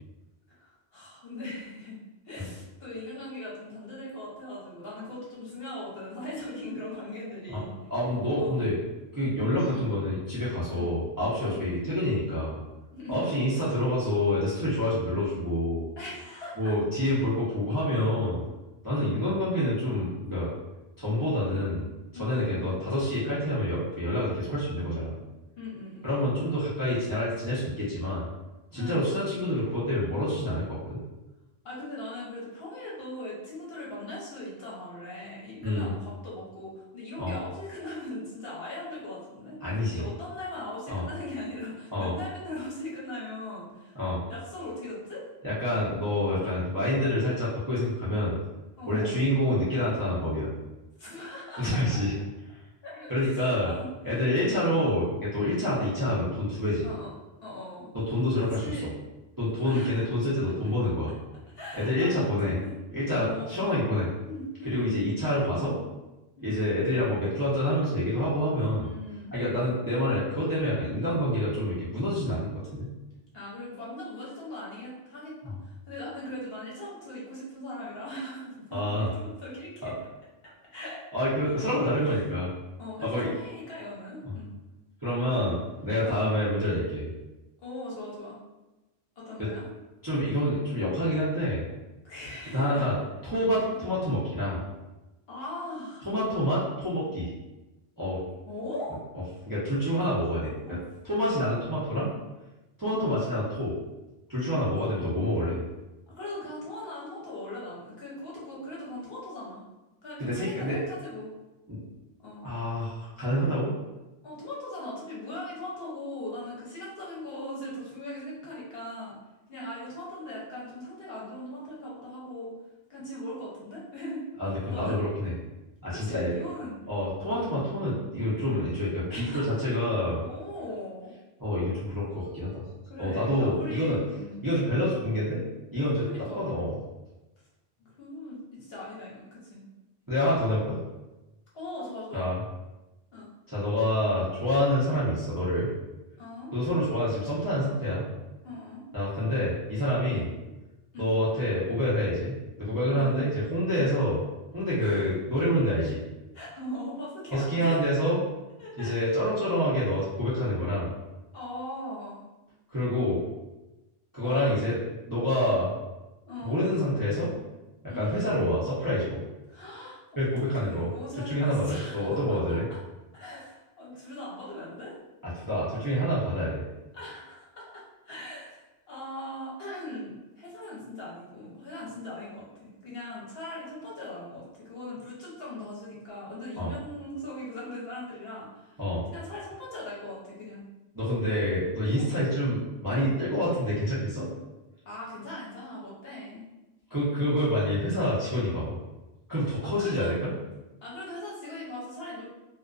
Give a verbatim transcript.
근데 또 인간관계가 좀 단절될 것 같아가지고 나는 그것도 좀 중요하거든. 사회적인 그런 관계들이. 아, 아, 뭐 너 근데 그 연락 같은 거는 집에 가서 아홉 시 어차피 퇴근이니까 아홉 시 인스타 들어가서 애들 스토리 좋아요 좀 눌러주고 뭐 뒤에 볼 거 보고 하면 나는 인간관계는 좀 그러니까 전보다는 전에는 그냥 너 다섯 시에 칼퇴하면 여- 그 연락을 계속 할 수 있는 거잖아. 응응. 그러면 좀 더 가까이 지날, 지낼 수 있겠지만 진짜로 친한 친구들은 그것 때문에 멀어지진 않을 것 같거든. 아 근데 나는 그래도 평일에도 애 친구들을 만날 수 있잖아 원래. 일 끝나고 음, 밥도 먹고. 근데 이런 게 어, 아홉 시에 끝나면 진짜 아예 안 될 것 같은데? 이게 아니지. 어떤 날만 아홉 시에 어, 끝나는 게 아니라 어, 맨날 맨날 아홉 시에 끝나면 어. 약속을 어떻게 잡지? 약간 너 약간 마인드를 살짝 바꾸게 생각하면 원래 어. 주인공은 늦게 나타나는 법이야. 뭔지 알지? 그러니까 어. 애들 일 차로 또 일 차 하다 이 차 하면 돈 두 배지. 어어. 어어. 너 돈도 절약할 수 있어. 그치. 너 돈, 걔네 돈 쓸 때 너 돈 버는 거야. 애들 일 차 보내. 일 차 어. 시원하게 보내. 그리고 이제 이 차를 봐서 이제 애들이랑 뭐 맥주 한잔 하면서 얘기도 하고 하면 음. 아니 그러니까 나는 내 말에 그것 때문에 약간 인간관계가 좀 이렇게 무너지진 않는 것 같은데. 아, 그리고 완전 무너질 정도 아니긴 하겠다. 근데 나는 그래도 난 일 차부터 있고 싶은 사람이라 일 아, 차부터 길게. 아, 아, 그 사람 다른 거니까. 어, 아, 그치, 거의. 성향이니까 이거는. 어. 응. 그러면 내가 다음에 문제를 낼게. 오, 좋아, 좋아. 어떤 그, 거야? 좀 이건 좀 역하긴 한데 나 하나 토마 토마토 먹기랑 아, 토마토 맛 토먹기. 어, 어? 어, 그러니까 둘 중 하나 먹어야 돼. 그러니까 토맛이 나는 토마토랑 토마토 맛이 나는 토. 둘 중 하나 먹어야 되면 너 뭐 먹을래? 아, 그래도 그냥 토마나 토마토 먹을래 나는. 그 그것도 그 그래도 그냥 토마토잖아. 그냥 근데 세 차이가 근데 생각하지 뭐. 어. 아 가능하다고? 어, 토마토잖아. 어차피 모양이 토마토고 나는 그 시각적인 것을 더 중요하게 생각하니까 그냥 아 이거 토마토인데 약간 좀 상태가 안 좋은 토마토인가 보다 하고 그냥 집에 먹을 것 같은데? 아 근데 그럼 나도 너는? 그렇긴 해. 아 진짜 그치? 애- 이거는 어 토마토만 토는 이거 좀 애초에 그냥 비주얼 자체가 오 어 이게 좀 그럴 것 같긴 하다. 어 그래 이게 나도 아무리 이거는 음 이건 좀 밸런스 붕괴인데 이건 좀 딱 봐도 그니까 어 그거는 진짜 아니다 이건 그치? 내가 하나 더 내볼까? 어 좋아 좋아 자, 어 자 너가 좋아하는 사람이 있어 너를. 어 너 서로 좋아해서 지금 썸 타는 상태야. 어 아 근데 이 사람이 너한테 고백을 해 이제. 근데 고백을 하는데 이제 홍대에서 홍대 그 노래 부르는 데 알지? 어 버스킹 버스킹 하는 하는데 데서 이제 쩌렁쩌렁하게 너한테 고백하는 거랑 어 그리고 그거랑 어 이제 너가 어 모르는 상태에서 약간 회사로 와 서프라이즈로 그래 고백하는 거 너무 둘 중에 하나 받아야 돼. 너 어떤 거 받을래? 둘 다 안 받으면 안 돼? 아 둘 다 둘 중에 하나 받아야 돼. 아 회사는 진짜 아니고 회사는 진짜 아닌 것 같아. 그냥 차라리 첫 번째가 나은 것 같아. 그거는 불특정 다수니까 완전 어, 익명성이 보장된 사람들이라 어. 그냥 차라리 첫 번째가 나을 것 같아. 그냥 너 근데 너 인스타에 좀 많이 뜰 것 같은데 괜찮겠어? 아 괜찮아 괜찮아 뭐 어때? 그 그걸 만약에 회사 직원이 봐. 그럼 더 아 커지지 그래도 않을까? 아 그래도 회사 직원이 봐서 차라리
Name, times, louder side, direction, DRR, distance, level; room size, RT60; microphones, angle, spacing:
voice 1, 0.6-2.0 2.2-7.7 8.4-8.7 9.6-9.9 10.7-10.9 11.4-11.7 12.9-13.5 16.0-16.7 21.5-21.8 22.1-22.4 25.6-26.1 28.7-29.2 31.6-39.6 39.9-44.0 44.3-45.2 48.8-49.2 51.0-51.8 52.8-54.8 56.8-57.1 57.4-57.9 58.4-58.9 59.7-60.0 61.5-62.7 63.1-63.7 64.2-65.1 66.4-66.5 68.7-69.8 73.3-79.9 80.7-81.0 82.8-84.5 86.0-86.4 87.6-88.4 89.2-89.7 92.0-92.9 93.7-93.8 95.3-96.4 98.5-99.0 100.6-100.9 102.9-103.1 106.1-109.6 110.0-111.3 112.2-112.4 114.2-119.1 119.5-122.5 122.9-124.2 124.6-125.0 125.9-126.7 127.3-127.6 129.1-129.6 130.2-131.1 132.9-134.8 136.1-136.6 137.8-139.7 141.5-142.3 143.1-143.3 146.2-146.5 148.4-148.8 150.1-150.3 150.9-151.1 153.0-153.4 153.8-153.9 154.8-155.1 156.3-157.8 158.6-158.9 161.3-162.2 164.2-164.6 166.3-166.6 167.9-168.2 169.5-172.6 173.1-174.9 176.9-188.7 189.1-190.7 191.9-192.3 193.3-193.5 194.9-196.4 199.6-200.2 200.8-202.3, left 1 dB, 65° left, -5 dB, 0.9 m, -40 dB
voice 2, 7.9-8.8 9.1-12.6 13.1-15.8 16.6-18.4 18.8-20.5 21.0-21.8 22.1-25.2 26.0-28.2 28.7-31.0 35.6-35.9 37.2-37.3 39.6-40.0 40.9-41.0 41.9-42.1 43.9-44.2 45.4-48.4 48.9-50.5 51.6-52.1 53.1-53.7 54.0-56.9 57.9-58.9 59.4-61.1 61.8-62.5 62.9-64.1 64.6-65.8 66.4-68.9 69.3-72.9 75.4-75.5 78.7-79.1 79.8-79.9 81.1-82.5 83.0-83.3 85.0-87.1 89.4-89.5 90.0-91.6 92.5-92.9 93.2-94.6 96.0-97.3 98.0-98.2 99.5-100.8 101.0-102.1 102.8-103.7 104.3-105.6 110.2-110.8 111.7-111.8 112.4-113.7 124.4-125.3 125.8-126.3 126.9-130.2 131.4-132.6 133.0-134.0 134.4-135.4 135.7-136.1 136.3-136.7 140.1-140.8 142.1-142.4 143.5-145.7 146.5-148.1 148.9-150.3 151.0-154.2 154.5-156.0 157.3-158.2 158.8-160.9 162.7-163.2 164.1-164.8 165.1-165.7 166.4-167.3 167.9-169.2 170.2-170.9 171.3-172.6 175.3-176.6 186.6-186.7 188.8-189.0 190.9-194.3 196.9-198.7 199.3-200.3, left 1 dB, 25° right, -10 dB, 0.5 m, -27 dB
2.4 x 2.3 x 2.3 m, 1.0 s
omnidirectional pair, 1.1 m